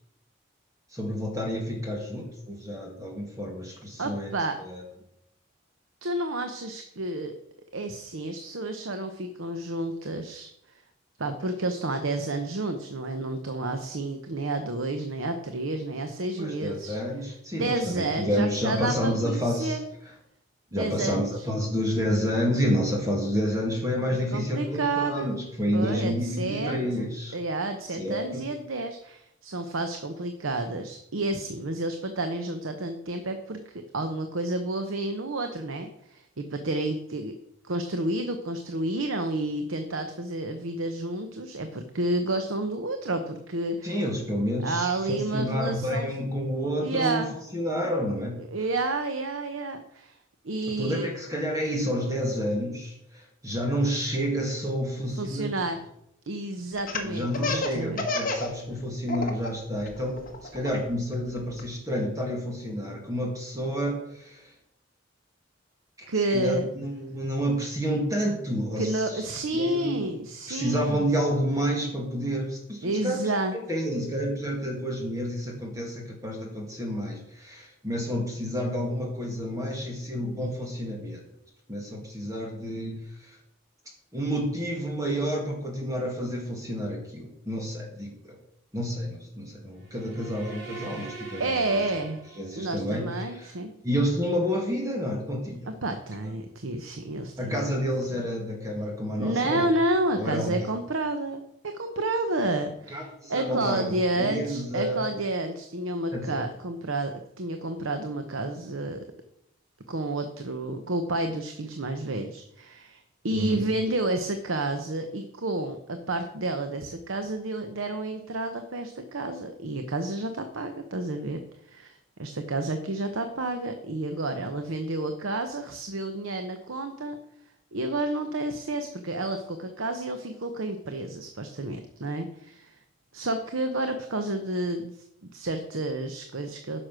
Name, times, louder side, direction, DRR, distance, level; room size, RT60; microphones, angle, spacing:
voice 1, 0.9-4.3 4.6-4.8 16.4-19.8 20.7-27.4 27.9-28.4 43.8-47.3 47.5-48.4 50.8-55.5 57.0-64.5 66.3-69.2 69.5-70.1 70.5-73.2 73.5-81.2 81.7-83.4 84.1-88.4 88.7-91.8 92.4-93.5 93.8-95.7 97.4-99.6 100.2-100.7 102.9-105.1 106.1-106.4 113.3-113.7, equal, 15° right, -1 dB, 2.1 m, -29 dB
voice 2, 4.0-4.6 6.0-7.3 7.7-10.8 11.2-17.0 17.5-19.9 20.7-21.4 24.3-25.3 25.7-27.1 27.3-37.3 37.6-44.0 44.6-46.1 46.8-47.3 48.5-50.2 50.4-51.1 55.2-55.8 56.3-58.0 66.1-66.7 68.8-71.0 72.8-73.6 91.4-92.2 92.6-93.7 95.7-97.7 99.2-109.0 109.9-121.4 121.7-127.2 127.7-132.8 133.1-135.0 135.3-136.8, right 2 dB, 75° right, 7 dB, 0.9 m, -30 dB
Laughter, 56.8-58.5 58.8-59.5 59.9-61.6, left 3 dB, 40° left, 1.5 m, -30 dB
sound 1, 89.8-92.9, right 4 dB, 55° right, 3.2 m, -42 dB
10.0 x 6.1 x 6.1 m, 0.77 s
head